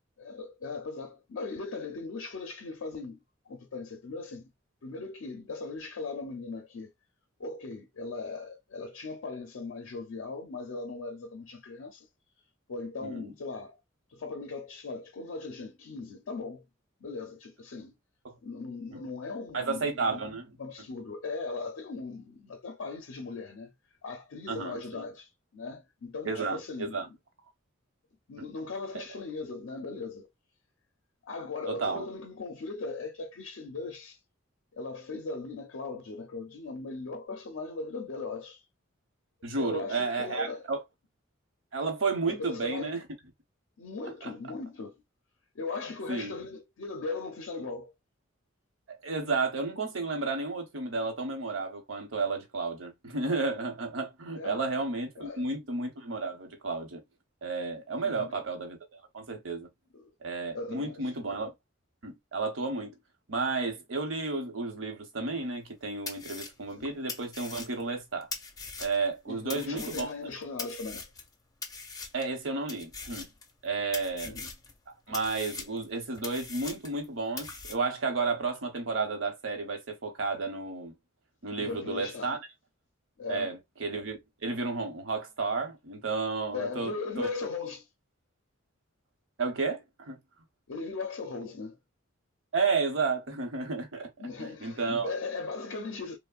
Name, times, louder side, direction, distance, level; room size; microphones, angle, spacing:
voice 1, 0.2-4.5 4.8-6.9 7.4-12.1 12.7-13.8 14.1-16.6 17.0-17.9 18.4-23.7 24.0-27.2 28.3-30.3 31.2-34.2 34.7-38.6 39.6-40.7 42.3-42.9 43.8-45.0 45.5-47.9 54.3-54.7 55.2-55.5 58.0-58.4 59.9-60.1 60.5-61.1 66.8-66.9 69.3-71.0 74.2-74.5 75.1-75.2 81.6-82.4 83.2-83.5 86.5-87.9 90.7-91.8 94.2-96.2, left 3 dB, 80° left, 0.5 m, -38 dB
voice 2, 13.0-13.3 18.9-19.0 19.5-20.6 24.5-25.0 26.2-27.1 28.4-28.5 31.7-32.0 39.4-40.8 41.7-43.0 44.2-44.3 46.1-46.3 48.9-57.0 57.4-58.8 59.1-59.7 60.2-61.5 62.0-63.0 63.3-68.3 68.8-70.1 72.1-73.3 73.6-74.4 75.1-80.9 81.4-82.4 83.3-87.3 89.4-90.2 92.5-94.1 94.4-95.1, right 3 dB, 70° right, 0.8 m, -32 dB
sound 1, 65.6-65.7 66.1-69.1 69.5-71.3 71.6-72.3 72.7-73.7 73.9-74.7 75.1-77.1 77.4-77.7, left 4 dB, 20° left, 0.4 m, -41 dB
3.1 x 2.0 x 2.3 m
head